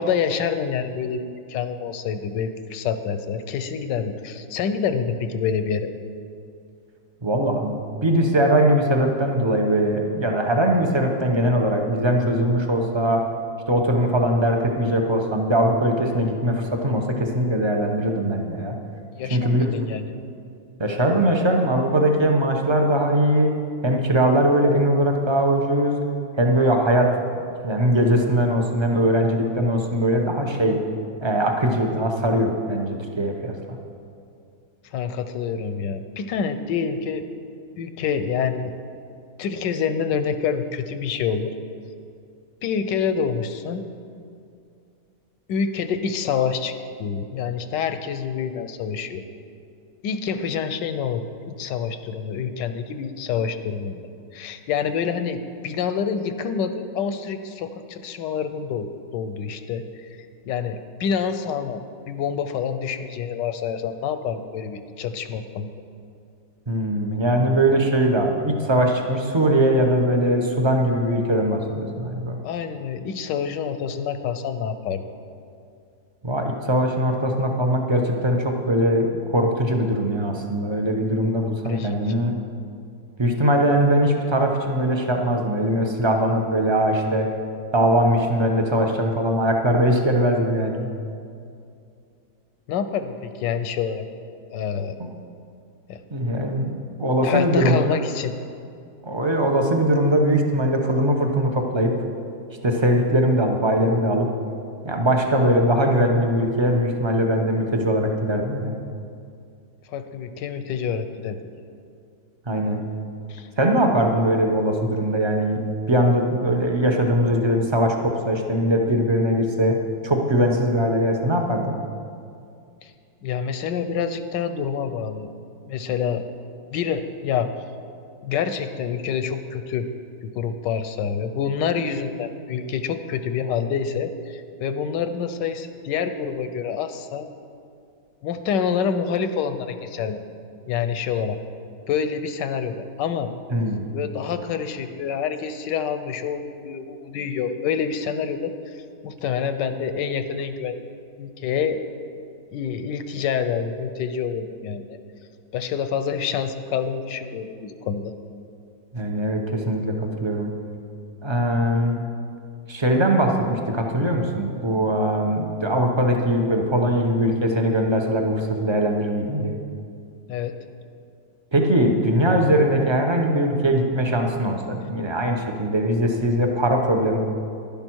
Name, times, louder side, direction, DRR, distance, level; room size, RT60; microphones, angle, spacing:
voice 1, 0.0-5.9 19.1-20.1 34.9-37.2 37.8-38.7 39.4-41.5 42.6-43.8 45.5-46.7 47.0-49.2 50.0-54.0 54.3-60.1 60.4-61.8 62.1-65.7 72.4-75.0 81.6-81.9 92.7-94.1 94.5-95.0 95.9-96.0 97.2-98.3 109.9-111.4 113.3-113.5 122.8-122.9 123.2-125.3 125.7-126.2 126.7-127.5 128.2-129.9 130.2-137.3 138.2-140.2 140.7-141.4 141.9-143.3 143.9-148.5 149.0-150.9 151.2-151.8 152.5-155.0 155.5-158.1 170.3-170.5, left 7 dB, 85° left, 10 dB, 1.3 m, -27 dB
voice 2, 7.2-13.2 13.7-18.7 19.3-19.7 20.8-23.5 23.8-26.0 26.4-27.1 27.4-30.8 31.2-33.5 66.7-72.4 76.2-82.3 83.2-87.3 87.7-90.9 95.0-95.1 96.1-98.0 99.0-101.9 102.6-104.3 104.8-108.8 112.5-112.8 113.6-115.6 115.9-119.8 120.0-121.7 143.5-143.9 158.9-160.5 161.2-162.0 162.7-169.6 171.5-177.2, right 1 dB, 30° right, 2 dB, 0.4 m, -21 dB
11.5 x 10.5 x 4.5 m, 2.4 s
omnidirectional pair, 1.9 m